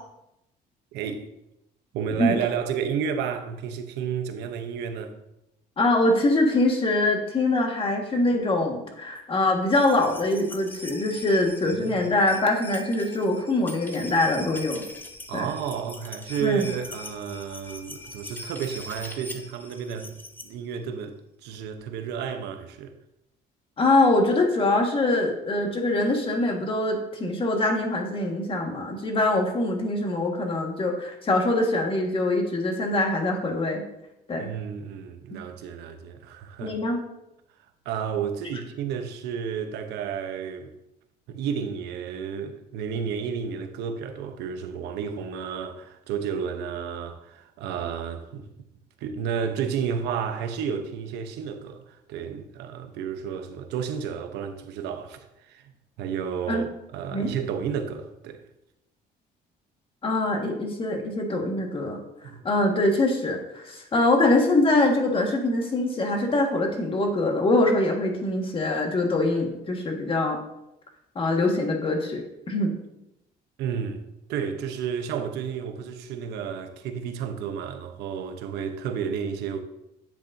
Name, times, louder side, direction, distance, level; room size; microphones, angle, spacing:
voice 1, 0.9-1.3 1.9-5.2 11.8-12.0 15.3-20.2 20.4-22.9 34.4-36.8 37.8-40.7 41.3-48.5 49.0-55.7 56.0-58.4 62.2-62.5 73.6-74.0 74.3-79.6, right 7 dB, 85° right, 0.9 m, -31 dB
voice 2, 5.8-14.8 15.3-15.5 16.4-16.7 23.8-33.8 34.3-34.5 36.6-37.0 56.5-56.6 57.1-57.3 60.0-62.0 62.4-70.4 71.2-72.2 72.5-72.7, left 2 dB, 30° left, 1.7 m, -23 dB
sound 1, 9.7-20.5 21.5-21.6 21.8-21.9, left 2 dB, 10° left, 0.9 m, -42 dB
9.6 x 7.4 x 2.7 m
cardioid pair, 110°, 17 cm